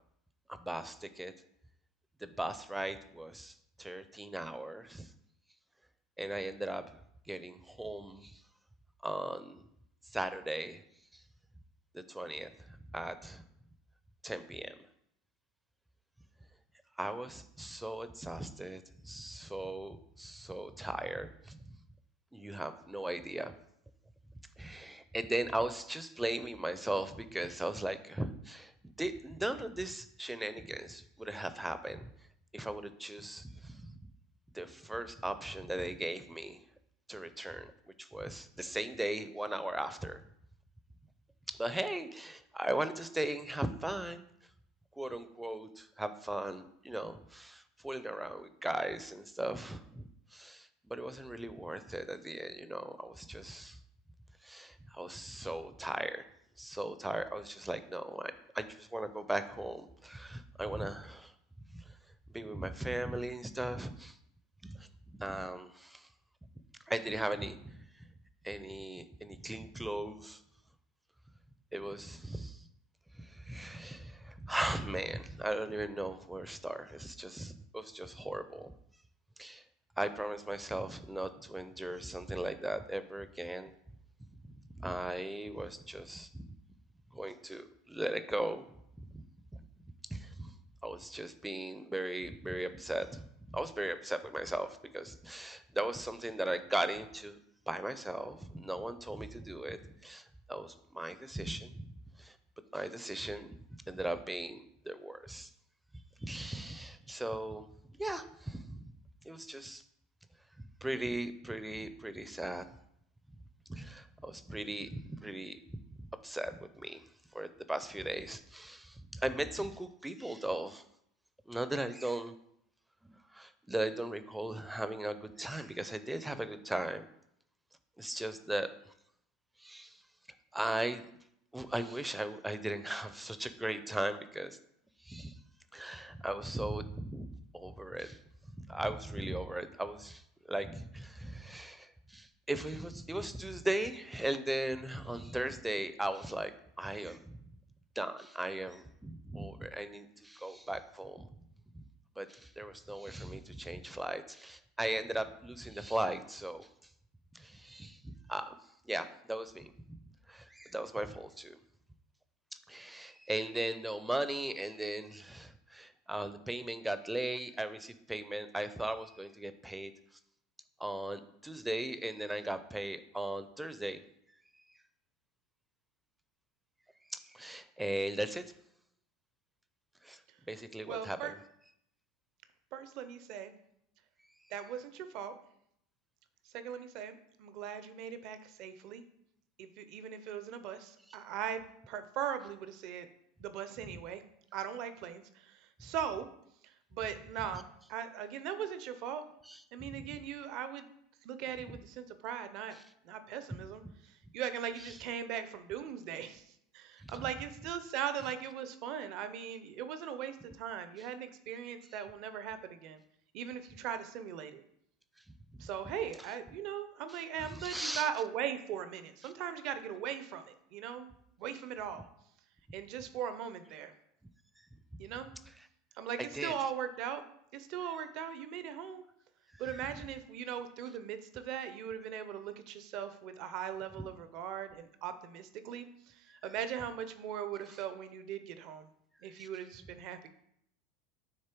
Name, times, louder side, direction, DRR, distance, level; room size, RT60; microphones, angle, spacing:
voice 1, 0.5-1.3 2.2-5.1 6.2-7.0 7.3-8.4 9.0-9.6 10.1-10.8 11.1-11.2 11.9-13.4 14.2-14.7 17.0-21.6 22.3-23.5 24.6-28.7 29.0-32.1 32.5-34.1 34.5-36.6 37.1-37.7 38.0-40.2 41.5-44.2 45.0-53.8 54.4-56.2 56.6-61.3 61.7-62.0 62.3-64.2 64.6-64.9 65.1-66.1 66.9-68.1 68.4-70.4 71.7-72.7 73.1-78.7 79.4-79.6 80.0-83.7 84.8-86.5 87.1-88.6 89.0-89.3 90.1-90.5 90.8-94.7 94.9-97.4 97.7-101.7 102.2-102.4 102.7-103.6 103.9-105.5 106.2-107.7 108.0-108.8 109.2-109.8 110.8-112.6 113.7-117.0 117.3-120.8 121.5-122.3 123.1-127.0 128.0-128.7 129.6-130.0 130.5-131.1 131.5-134.6 135.0-135.4 135.7-137.3 137.5-138.2 138.5-140.2 140.5-146.5 146.8-147.4 148.0-151.3 151.7-151.8 152.2-156.7 157.3-158.6 158.8-160.0 160.3-161.6 162.7-169.9 170.8-174.0 177.1-178.4 180.0-180.2 180.5-181.4 191.1-191.2 197.5-197.6 199.4-199.6 199.9-200.1 201.7-201.8 203.5-203.9 204.9-205.0 207.0-207.3 211.0-211.1 215.5-215.6 217.1-218.1 226.2-226.5 229.7-229.9 233.9-234.0 239.4-239.5, right 1 dB, 5° right, 11 dB, 0.4 m, -38 dB
voice 2, 180.8-181.3 182.7-183.5 184.5-185.3 186.5-189.0 189.6-193.1 193.4-194.2 194.5-196.3 196.9-199.2 199.7-200.9 201.2-202.8 203.0-203.8 204.3-206.4 206.7-213.0 213.3-214.6 215.6-221.1 221.4-222.1 222.7-223.9 225.0-225.3 226.0-227.2 227.5-229.0 229.6-238.9 239.2-240.3, right 9 dB, 55° right, 11 dB, 0.6 m, -39 dB
6.7 x 3.2 x 4.5 m, 0.74 s
supercardioid pair, 110°, 0 cm